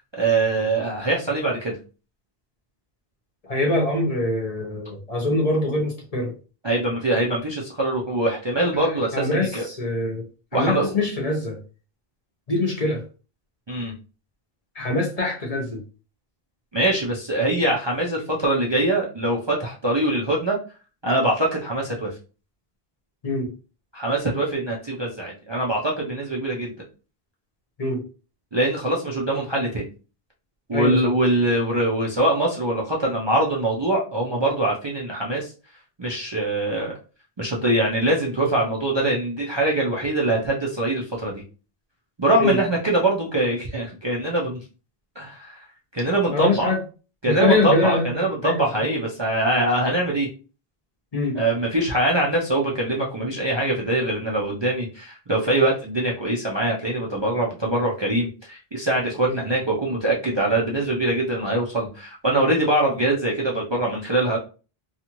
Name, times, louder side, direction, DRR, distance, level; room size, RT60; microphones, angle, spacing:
voice 1, 0.1-1.8 6.6-9.7 10.5-10.9 13.7-13.9 16.7-20.6 21.0-22.2 23.9-26.7 28.5-29.9 30.7-35.5 36.0-36.9 37.4-41.4 42.2-44.6 45.2-45.6 45.9-46.7 47.2-50.3 51.3-64.4, right 1 dB, 35° right, -3 dB, 0.5 m, -23 dB
voice 2, 3.4-6.3 9.1-10.2 10.5-11.6 12.5-13.0 14.8-15.8 23.2-23.5 27.8-28.0 30.7-31.0 42.4-42.6 46.3-46.8 47.3-48.9 51.1-51.4 59.2-59.4, left 2 dB, 40° left, 0 dB, 0.8 m, -24 dB
2.7 x 2.4 x 2.9 m, 0.35 s
omnidirectional pair, 1.0 m